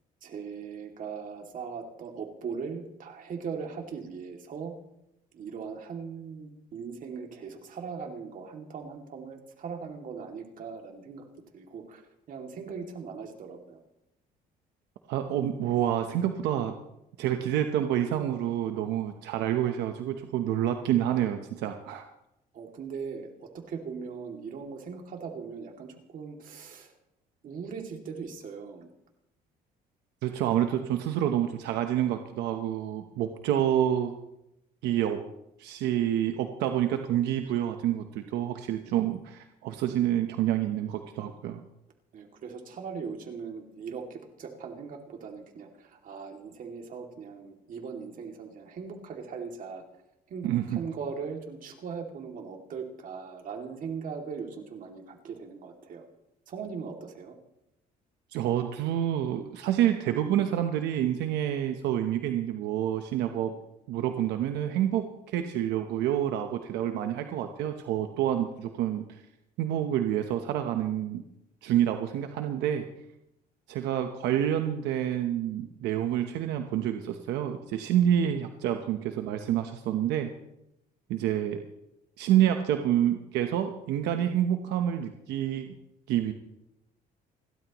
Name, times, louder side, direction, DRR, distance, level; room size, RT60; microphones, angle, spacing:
voice 1, 0.2-4.7 5.3-11.2 11.5-12.0 12.3-13.8 22.5-26.9 27.4-28.9 42.1-49.8 50.3-56.0 56.5-57.4, right 5 dB, 55° right, 2 dB, 2.6 m, -39 dB
voice 2, 15.1-16.7 17.2-22.1 30.2-34.1 34.8-35.2 35.6-41.6 50.4-50.8 58.3-63.5 63.9-69.2 69.6-71.2 71.6-72.8 73.7-80.3 81.1-81.6 82.2-85.7 86.1-86.3, right 11 dB, 85° right, 6 dB, 1.0 m, -28 dB
29.0 x 13.0 x 3.1 m, 0.84 s
cardioid pair, 110°, 17 cm